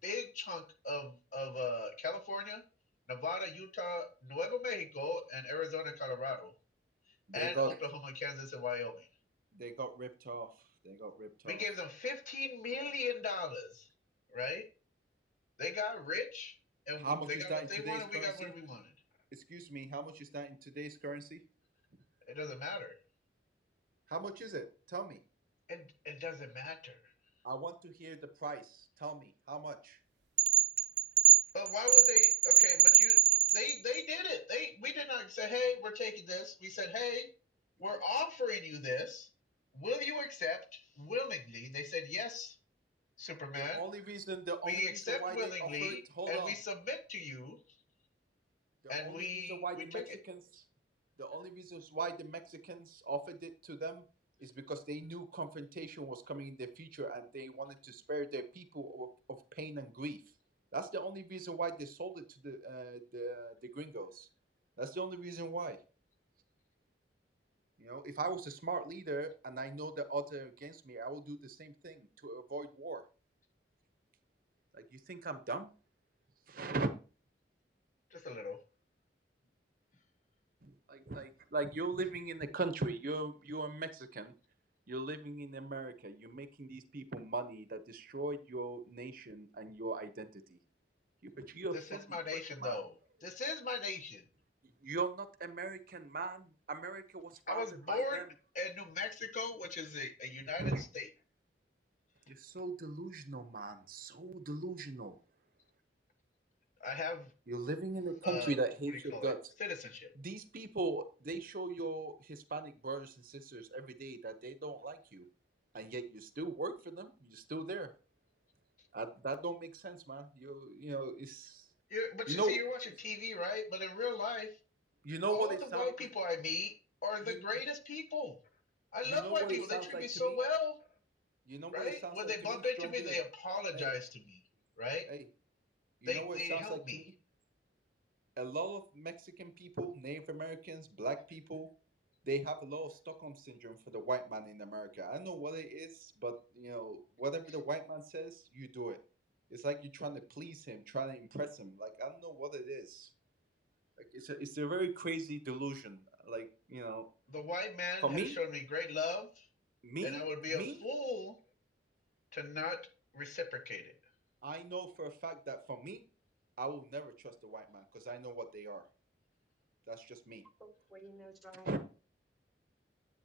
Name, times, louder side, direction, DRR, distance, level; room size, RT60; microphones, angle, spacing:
voice 1, 0.0-2.6 3.1-6.5 7.3-9.1 11.5-13.9 14.3-14.6 15.6-16.5 16.9-18.9 22.3-22.9 25.7-27.0 31.5-33.2 33.5-37.3 37.8-39.3 39.7-42.5 43.2-43.8 44.6-46.0 46.3-47.6 48.9-50.2 78.1-78.6 91.7-92.9 93.2-94.2 97.5-98.3 98.5-101.1 106.8-107.3 108.2-108.5 108.9-109.3 109.6-110.1 121.9-124.5 125.3-126.7 127.0-128.4 128.9-130.7 131.7-134.4 134.8-135.1 136.1-137.0 157.3-159.5 160.0-161.3 162.3-162.8 163.1-163.9, left 3 dB, 45° left, 7 dB, 1.4 m, -38 dB
voice 2, 7.3-7.7 9.5-10.5 10.8-11.6 17.0-18.5 19.3-21.4 24.1-25.2 27.4-30.0 43.6-46.6 48.8-50.6 51.2-54.0 54.4-60.2 60.7-64.3 64.8-65.8 67.8-73.0 74.7-75.7 76.5-76.9 80.6-84.3 84.9-90.6 91.2-92.8 94.8-98.2 100.6-100.8 102.3-105.2 107.5-109.4 110.2-115.3 115.7-117.9 118.9-121.7 122.3-122.5 125.0-125.9 127.3-127.4 129.1-130.3 131.5-133.2 133.7-133.9 135.1-135.2 136.0-137.0 138.4-141.7 142.3-149.0 149.5-153.1 154.0-157.1 158.0-158.4 159.8-160.2 160.5-160.8 164.4-166.0 166.6-168.8 169.9-170.4 171.6-171.8, right 3 dB, 55° right, 11 dB, 0.9 m, -40 dB
sound 1, 30.4-34.0, right 12 dB, 75° right, 0.7 m, -24 dB
voice 3, 170.6-171.8, right 1 dB, ahead, 0 dB, 1.7 m, -53 dB
10.5 x 8.7 x 2.9 m, 0.34 s
head